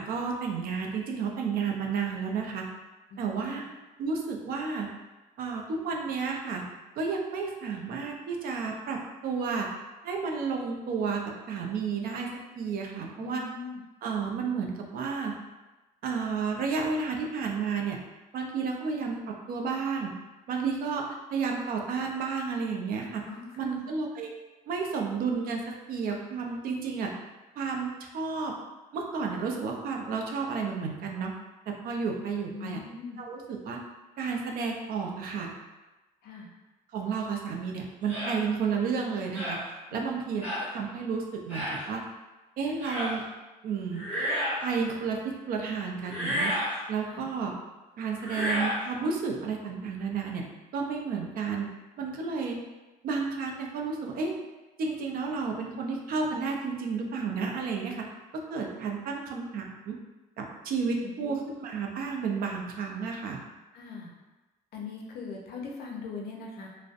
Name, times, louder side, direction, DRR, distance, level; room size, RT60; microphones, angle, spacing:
voice 1, 0.0-2.7 3.2-3.6 4.0-4.9 5.4-6.6 7.0-9.7 10.0-12.3 12.6-13.4 14.0-15.3 16.0-18.0 18.3-20.1 20.5-21.0 21.3-23.2 23.6-24.3 24.7-25.6 25.9-27.1 27.6-28.5 28.9-31.3 31.7-32.8 33.2-33.8 34.2-35.5 36.9-39.6 39.9-42.0 42.6-43.2 43.6-44.0 44.6-46.5 46.9-47.5 48.0-50.4 50.7-51.7 52.0-52.6 53.0-54.3 54.8-58.1 58.3-60.0 60.4-63.4, right 5 dB, 60° right, 1 dB, 0.4 m, -31 dB
voice 2, 3.1-3.7 13.2-13.8 23.3-23.9 32.5-33.2 36.2-36.5 39.9-40.4 47.0-47.3 61.0-61.3 63.7-64.1 64.7-66.7, left 5 dB, 70° left, -1 dB, 0.6 m, -41 dB
sound 1, 38.1-38.4 39.3-39.6 40.4-40.6 41.5-41.8 42.8-43.1 43.9-44.7 46.0-46.7 48.2-48.8, equal, 10° right, 1.2 m, -31 dB
2.5 x 2.0 x 2.4 m, 1.1 s
cardioid pair, 110°, 17 cm